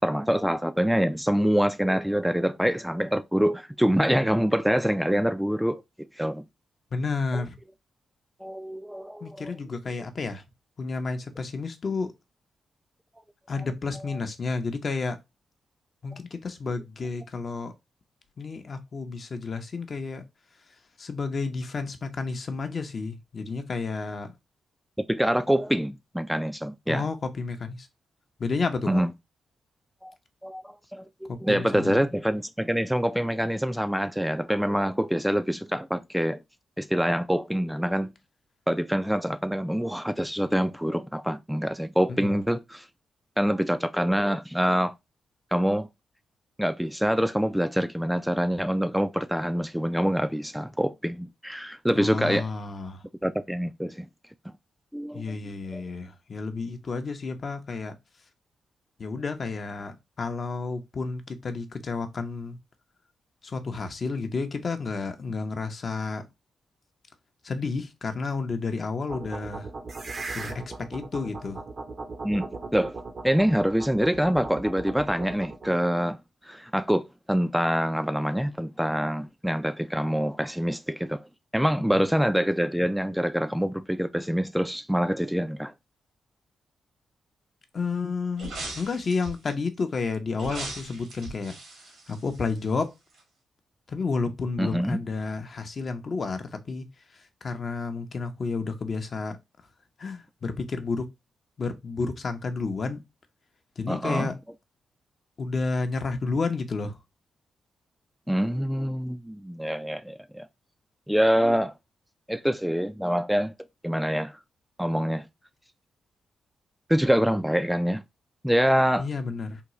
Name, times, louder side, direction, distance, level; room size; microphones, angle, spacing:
voice 1, 0.0-5.8 6.2-6.4 7.3-7.4 8.4-9.5 14.0-14.2 25.1-27.1 28.9-29.1 30.0-30.1 30.4-36.4 36.8-38.1 38.7-42.9 43.4-44.9 45.5-45.9 46.6-52.5 53.2-54.1 54.5-54.6 54.9-55.2 55.7-55.8 72.2-73.0 73.2-76.2 76.4-81.2 81.5-85.7 94.6-95.0 103.9-104.3 108.3-110.5 111.1-111.7 112.3-113.5 113.8-114.4 114.8-115.3 116.9-118.0 118.4-119.0, equal, 5° right, 0.3 m, -25 dB
voice 2, 6.9-7.6 9.2-10.4 10.8-12.1 13.5-15.2 16.0-17.7 18.4-20.2 21.0-24.3 26.9-27.9 28.4-29.0 31.3-32.1 42.1-42.4 52.0-53.0 55.1-57.9 59.0-62.6 63.4-66.2 67.4-69.7 70.3-70.6 70.9-71.6 81.9-82.0 87.7-91.6 92.1-92.9 93.9-96.9 97.1-99.4 100.0-101.1 101.6-103.0 103.8-104.3 105.4-106.9 119.0-119.6, left 4 dB, 55° left, 0.6 m, -31 dB
sound 1, 69.1-75.7, right 3 dB, 55° right, 0.7 m, -38 dB
sound 2, 88.3-89.5 90.3-92.8 93.1-93.2, right 2 dB, 80° right, 1.6 m, -39 dB
3.7 x 2.3 x 3.0 m
supercardioid pair, 45°, 0 cm